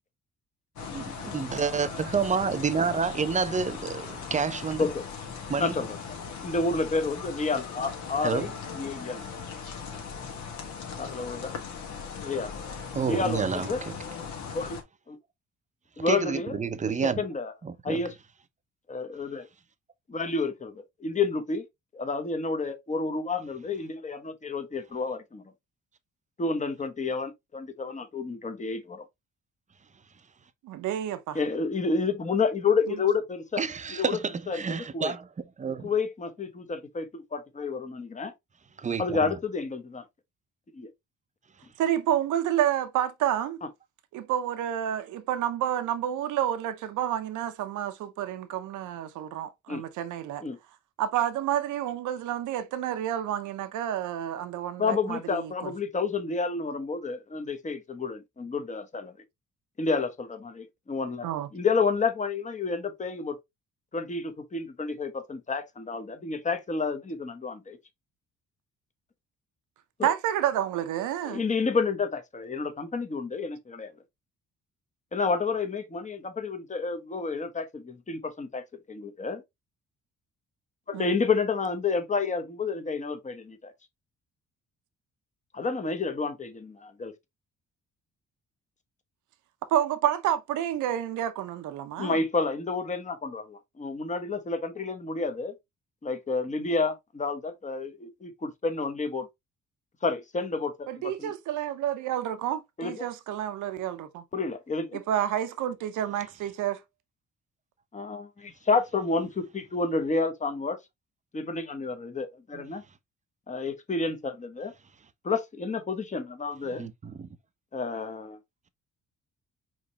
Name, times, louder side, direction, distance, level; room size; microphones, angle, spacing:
sound 1, 0.8-14.8, left 6 dB, 75° left, 1.4 m, -39 dB
voice 1, 0.9-4.9 5.5-5.7 8.2-8.5 12.9-14.0 16.1-17.2 17.6-18.0 33.6-35.3 35.6-35.9 38.8-39.4 116.8-117.3, right 5 dB, 25° right, 0.6 m, -29 dB
voice 2, 5.6-6.0 6.4-9.2 11.0-11.6 12.2-12.5 13.1-13.8 14.5-14.8 15.1-15.2 16.0-16.6 17.2-17.5 17.8-18.1 18.9-19.5 20.1-20.7 21.0-21.6 21.9-25.4 26.4-29.0 31.3-34.2 34.5-35.1 35.8-38.3 39.0-40.0 40.7-40.9 49.7-49.8 50.4-50.6 54.8-59.1 59.8-63.4 63.9-67.8 70.0-70.1 71.2-73.9 75.1-79.4 80.9-83.7 85.5-87.1 92.0-95.5 96.0-99.3 100.0-101.3 102.8-103.1 104.3-105.0 107.9-110.8 111.3-112.8 113.5-114.7 115.2-116.9 117.7-118.4, left 4 dB, 25° left, 1.0 m, -30 dB
voice 3, 30.6-31.4 32.9-33.0 41.8-43.6 44.1-50.4 51.0-55.7 61.2-61.5 70.0-71.4 80.9-81.2 89.7-92.2 100.9-104.2 104.9-106.8 112.5-112.7 116.6-116.8, right 11 dB, 85° right, 0.7 m, -29 dB
5.0 x 3.2 x 2.8 m
cardioid pair, 90°, 30 cm